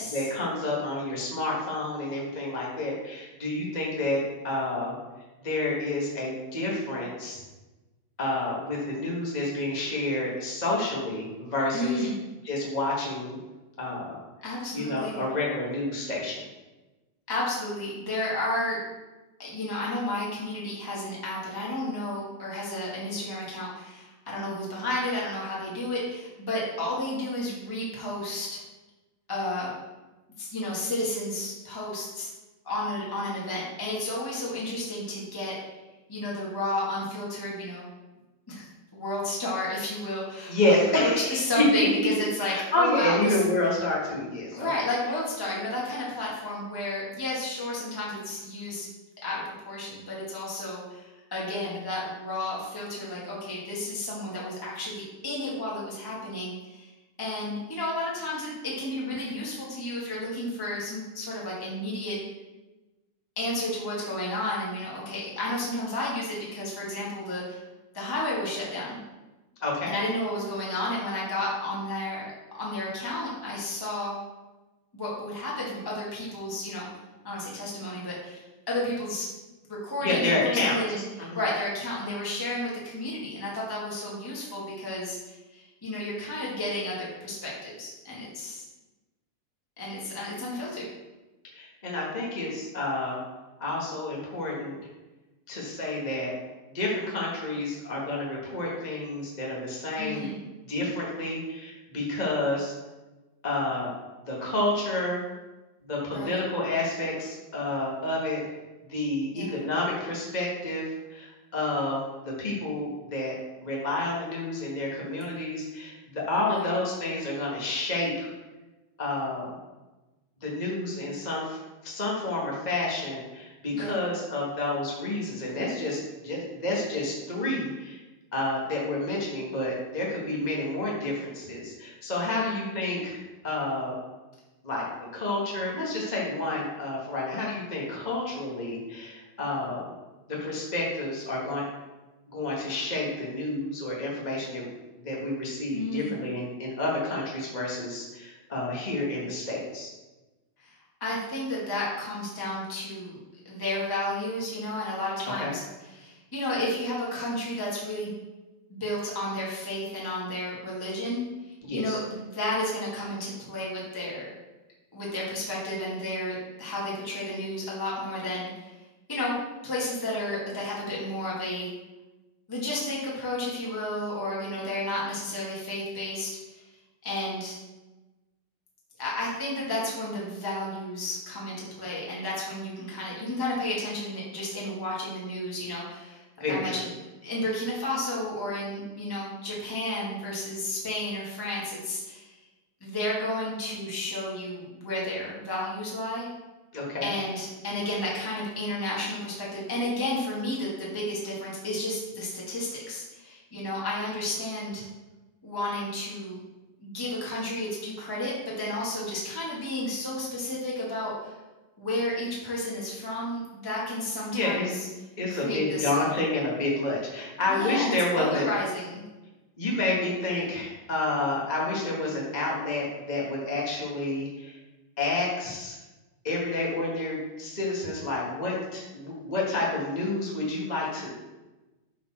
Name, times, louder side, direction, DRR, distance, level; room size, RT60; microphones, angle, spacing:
voice 1, 0.1-5.0 5.4-7.4 8.2-12.0 12.4-13.4 13.8-14.1 14.7-16.4 40.5-41.9 42.4-44.7 69.6-69.9 80.0-80.8 81.2-81.4 91.5-93.2 93.6-94.9 95.5-96.3 96.7-100.3 100.7-102.7 103.4-103.9 104.3-105.2 105.8-108.5 108.9-113.3 113.6-118.3 119.0-119.5 120.4-121.6 121.8-128.0 128.3-133.2 133.4-133.9 134.6-139.9 140.3-141.6 142.3-144.7 145.0-149.9 155.3-155.5 161.6-162.0 186.4-186.7 196.7-197.1 214.3-214.7 215.2-218.4 219.6-224.6 225.0-225.8 226.2-231.1, left 2 dB, 25° left, -4 dB, 0.9 m, -29 dB
voice 2, 11.7-12.2 14.4-15.2 17.3-18.8 19.4-28.6 29.3-29.7 30.4-32.3 32.6-35.5 36.1-37.8 38.5-38.7 38.9-40.6 40.9-43.4 44.5-48.9 49.2-56.9 57.2-62.2 63.4-67.6 67.9-69.0 69.9-72.3 72.6-74.2 74.9-76.9 77.2-78.4 78.7-79.3 79.7-88.6 89.8-90.9 100.0-100.4 106.1-106.4 109.3-109.5 116.5-116.7 123.7-124.0 132.3-132.7 145.7-146.2 150.6-150.7 151.0-153.2 153.4-155.6 155.9-158.1 158.7-164.2 164.9-168.8 169.1-169.3 169.6-171.7 172.5-176.6 177.0-177.6 179.0-186.9 187.2-192.3 192.8-196.3 197.0-204.8 205.4-206.4 206.8-211.3 211.8-214.9 215.3-216.0 217.5-219.0, left 1 dB, 10° left, -5 dB, 1.5 m, -32 dB
12.0 x 4.3 x 4.4 m, 1.1 s
omnidirectional pair, 3.3 m